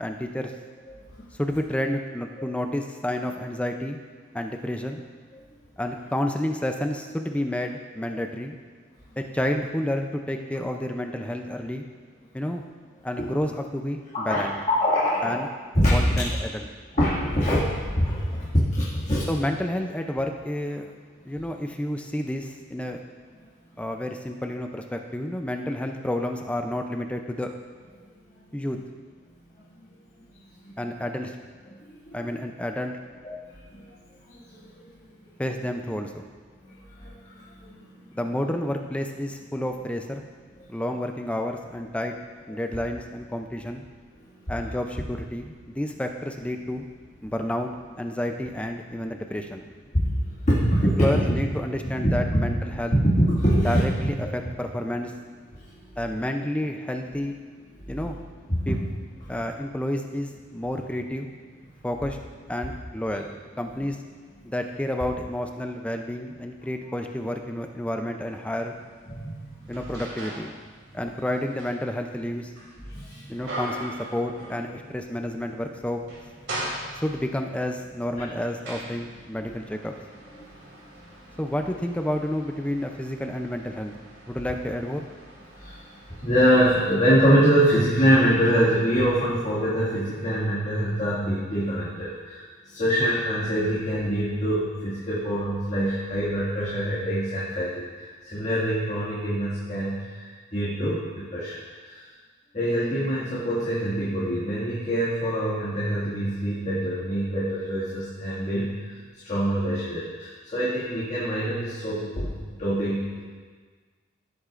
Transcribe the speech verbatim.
and teachers should be trained not- to notice sign of anxiety and depression, and counseling sessions should be made mandatory. A child who learns to take care of their mental health early, you know, and grows up to be balanced and confident adult. So mental health at work, uh, you know, if you see this in a uh, very simple, you know, perspective, you know, mental health problems are not limited to the youth and adults. I mean, an adult face them too also. The modern workplace is full of pressure, long working hours, and tight deadlines and competition and job security. These factors lead to burnout, anxiety, and even the depression. Employers need to understand that mental health directly affects performance. A mentally healthy, you know, peop- uh, employees is more creative, focused, and loyal. Companies that care about emotional well-being and create positive work env- environment and higher, you know, productivity. And providing the mental health leaves, you know, counseling support and stress management workshops should become as normal as offering medical checkups. So, what do you think about, you know, between uh, physical and mental health? Would you like to add more? The, when coming to the physical and mental health, we often forget that physical and mental health are deeply connected. Stress and anxiety can lead to physical problems like high blood pressure, headaches, and fatigue. Similarly, chronic illness can lead to depression. A healthy mind supports a healthy body. When we care for our mental health, we sleep better, make better choices, and build stronger relationships. So I think we can wind up this top- topic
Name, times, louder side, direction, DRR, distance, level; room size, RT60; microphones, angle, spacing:
voice 1, 0.0-0.5 1.4-4.0 4.3-5.0 5.8-8.6 9.2-11.8 12.3-12.6 13.0-14.5 15.2-15.5 15.9-16.7 19.3-20.9 21.3-23.0 23.8-27.5 28.5-28.8 30.8-31.4 32.1-33.0 35.4-36.2 38.1-40.3 40.7-42.2 42.5-43.8 44.5-46.9 47.2-47.7 48.0-49.6 50.8-53.0 53.6-55.1 56.0-57.4 57.9-58.2 58.7-58.8 59.3-61.3 61.8-62.2 62.5-63.3 63.6-64.0 64.4-68.7 69.7-70.6 70.9-72.5 73.3-76.0 77.0-79.9 81.4-85.1, left 1 dB, 5° left, 4 dB, 0.4 m, -30 dB
voice 2, 14.8-15.4 15.7-16.0 17.0-19.3 31.8-32.4 33.2-33.3 33.7-33.9 34.3-34.7 36.7-38.1 42.5-42.6 49.9-50.9 53.3-53.8 55.5-55.9 57.8-57.9 58.5-58.7 69.1-69.4 72.8-73.4 74.7-74.8 85.6-85.8 86.1-102.0 102.5-109.0 109.2-112.3 112.6-113.2, equal, 35° left, -10 dB, 1.9 m, -25 dB
sound 1, 68.3-68.4 69.0-70.5 70.9-75.0 75.4-75.5 75.9-77.3 78.0-86.7, right 1 dB, 65° right, 2.8 m, -40 dB
16.0 x 8.1 x 2.5 m, 1.5 s
head